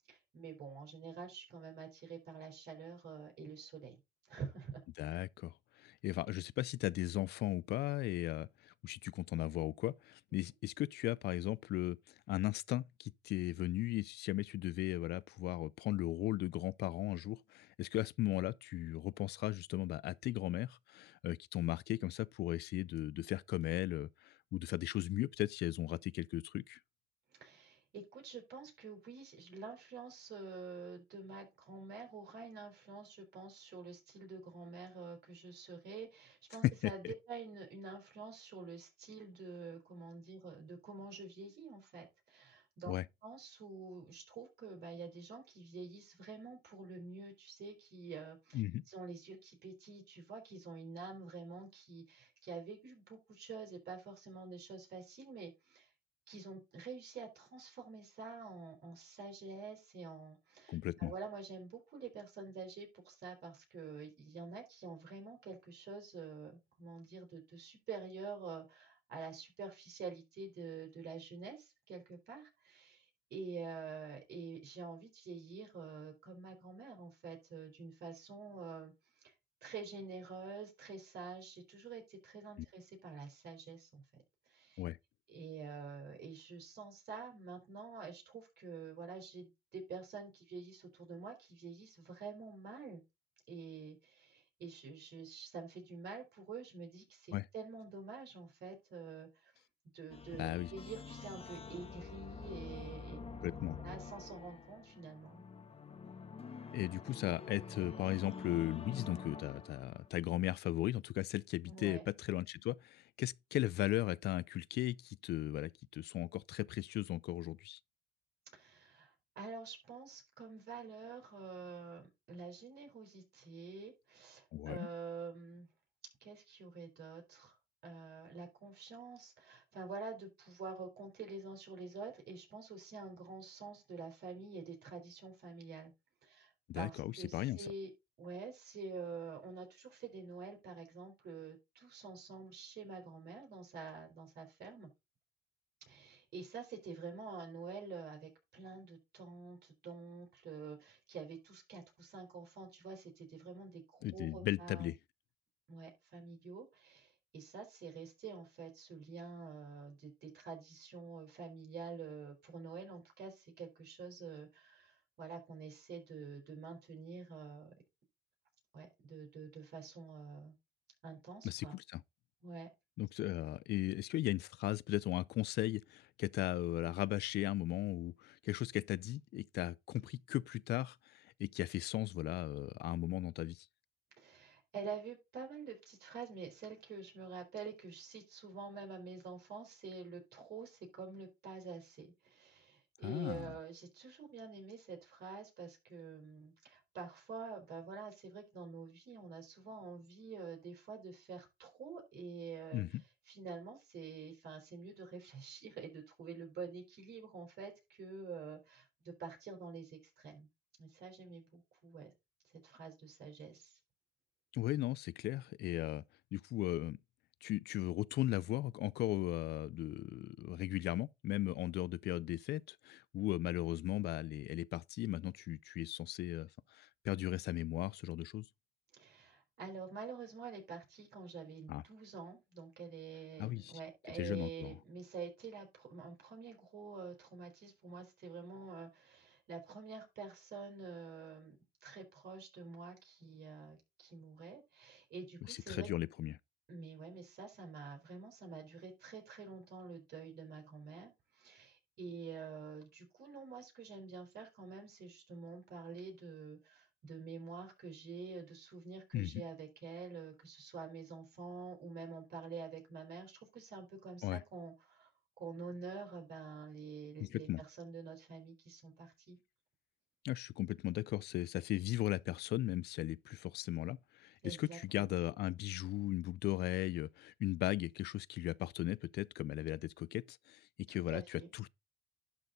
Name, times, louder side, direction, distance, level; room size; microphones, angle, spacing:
voice 1, 0.1-4.0 4.3-4.8 27.3-42.9 43.2-55.9 56.3-73.1 73.3-78.9 79.2-79.3 79.6-84.0 84.5-84.8 85.3-93.0 93.5-99.5 99.9-103.5 103.8-105.4 111.7-112.1 118.5-125.7 126.2-127.6 127.8-135.9 136.2-137.9 138.2-144.9 145.9-154.9 155.7-167.7 168.7-170.6 171.0-171.8 172.4-172.7 184.2-202.8 203.3-210.5 210.8-212.1 212.6-213.7 228.9-245.9 246.7-265.1 265.4-269.4 274.4-275.2 280.9-281.5, right 5 dB, 70° right, 4.1 m, -48 dB
voice 2, 5.0-26.8 36.6-37.1 42.9-43.0 48.5-48.8 60.7-61.1 84.8-85.0 97.3-97.4 100.4-100.7 103.4-103.8 106.7-117.8 124.5-124.9 136.7-137.7 154.0-154.9 171.4-172.0 173.0-183.7 193.0-193.5 202.7-203.0 214.5-216.0 216.3-217.0 217.4-228.5 231.7-231.8 233.4-233.7 234.2-234.7 245.5-246.4 259.1-259.4 264.2-264.4 267.2-267.6 270.2-280.6 280.9-281.7, left 15 dB, 70° left, 0.4 m, -37 dB
sound 1, 100.1-110.1, left 5 dB, 35° left, 1.4 m, -48 dB
11.5 x 4.1 x 3.9 m
cardioid pair, 85°, 18 cm